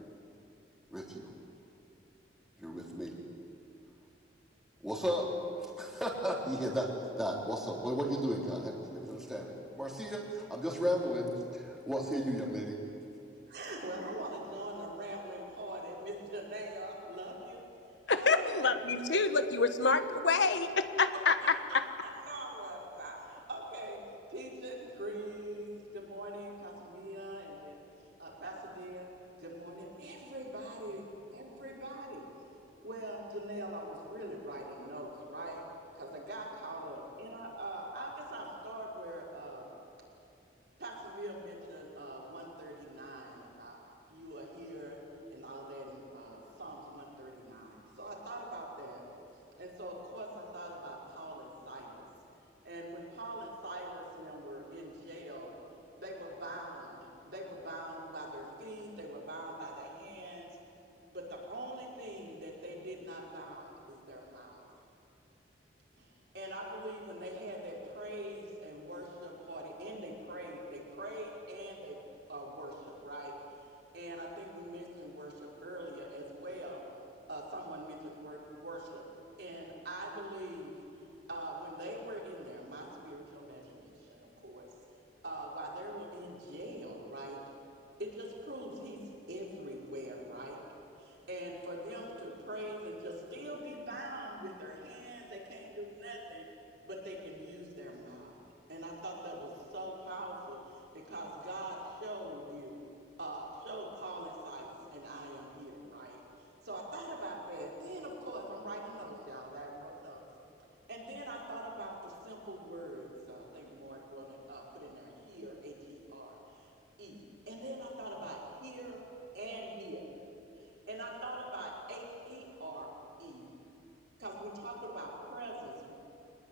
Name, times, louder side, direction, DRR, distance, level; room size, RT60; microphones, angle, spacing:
voice 1, 0.9-1.3 2.6-3.2 4.8-5.3 5.6-6.9 7.1-12.8, equal, ahead, -2 dB, 3.6 m, -35 dB
voice 2, 13.5-17.6 18.1-19.5 20.0-20.1 21.4-24.0 24.3-27.8 28.2-29.1 29.4-31.0 31.3-32.2 32.8-35.6 36.0-39.7 40.8-43.8 44.1-45.0 45.3-49.0 49.6-52.1 52.6-55.5 56.0-60.5 61.1-64.6 66.0-72.0 72.3-73.3 73.9-76.8 77.3-79.1 79.4-80.8 81.3-84.7 85.2-87.4 88.0-90.6 91.0-96.5 96.8-98.4 98.7-102.8 103.2-106.2 106.6-110.2 110.9-116.7 117.0-119.0 119.3-120.1 120.6-122.9 123.2-123.5 124.2-125.9, right 1 dB, 65° right, -3 dB, 5.7 m, -43 dB
voice 3, 18.1-21.4, left 4 dB, 85° left, 10 dB, 1.4 m, -28 dB
25.0 x 20.0 x 9.4 m, 2.8 s
head